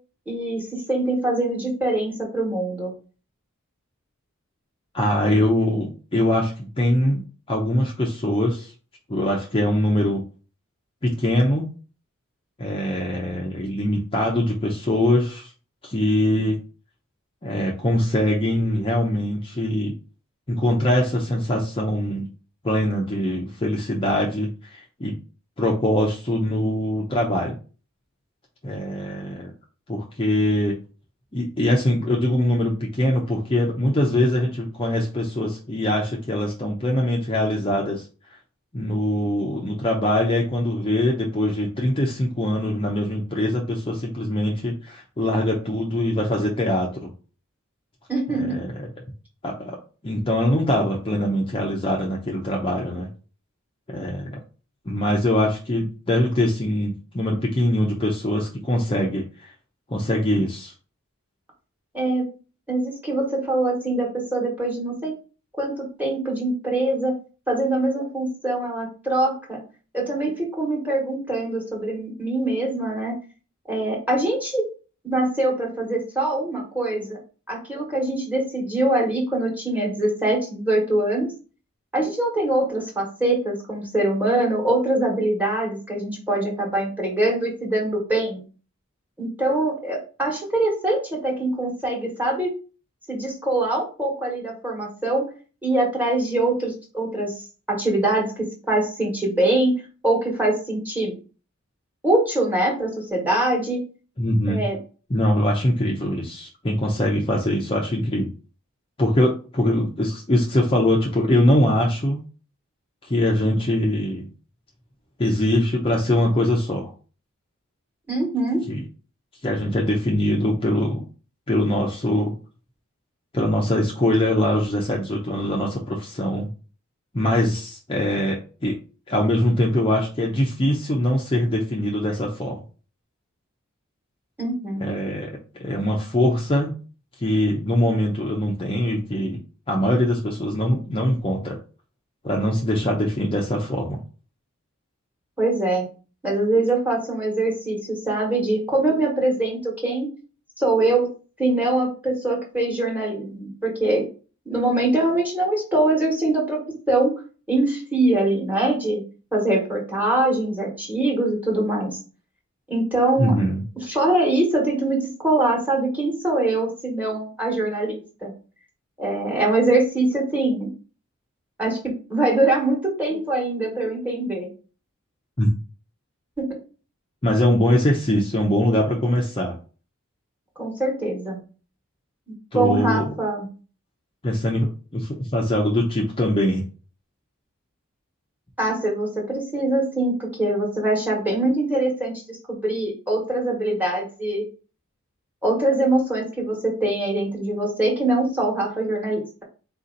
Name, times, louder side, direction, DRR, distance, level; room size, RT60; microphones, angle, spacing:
voice 1, 0.3-2.9 48.1-48.5 61.9-62.3 62.7-65.1 65.6-67.1 67.5-69.6 69.9-73.1 73.7-74.6 75.0-77.2 77.5-81.3 81.9-88.4 89.2-92.5 93.1-95.3 95.6-97.3 97.7-99.7 100.0-101.1 102.0-103.8 104.5-104.8 118.1-118.6 134.4-134.9 145.4-145.9 146.2-150.1 150.6-151.1 151.4-154.0 154.4-157.1 157.5-159.0 159.3-162.0 162.7-163.3 163.8-168.3 169.0-170.7 171.6-174.5 176.4-176.5 180.6-181.4 182.5-183.5 188.6-194.4 195.4-199.4, right 2 dB, 10° right, -1 dB, 1.4 m, -23 dB
voice 2, 4.9-7.2 7.5-8.7 9.1-10.2 11.0-11.7 12.6-15.5 15.8-16.6 17.4-19.9 20.5-22.3 22.6-25.1 25.6-27.5 28.6-29.5 29.9-30.8 31.3-38.0 38.7-47.1 48.3-48.9 49.4-49.8 50.0-53.1 53.9-54.4 54.9-59.5 59.9-60.7 104.2-104.6 105.1-108.3 109.0-112.2 113.1-114.3 115.2-116.9 118.7-118.8 119.4-121.0 121.5-122.3 123.3-126.5 127.1-128.8 129.1-132.6 134.8-135.3 135.6-136.8 137.2-139.4 139.7-141.6 142.2-144.0 163.2-163.6 175.4-175.5 177.2-179.5 182.5-183.1 184.2-186.6, left 1 dB, 25° left, -1 dB, 0.6 m, -22 dB
4.1 x 2.8 x 3.9 m, 0.36 s
head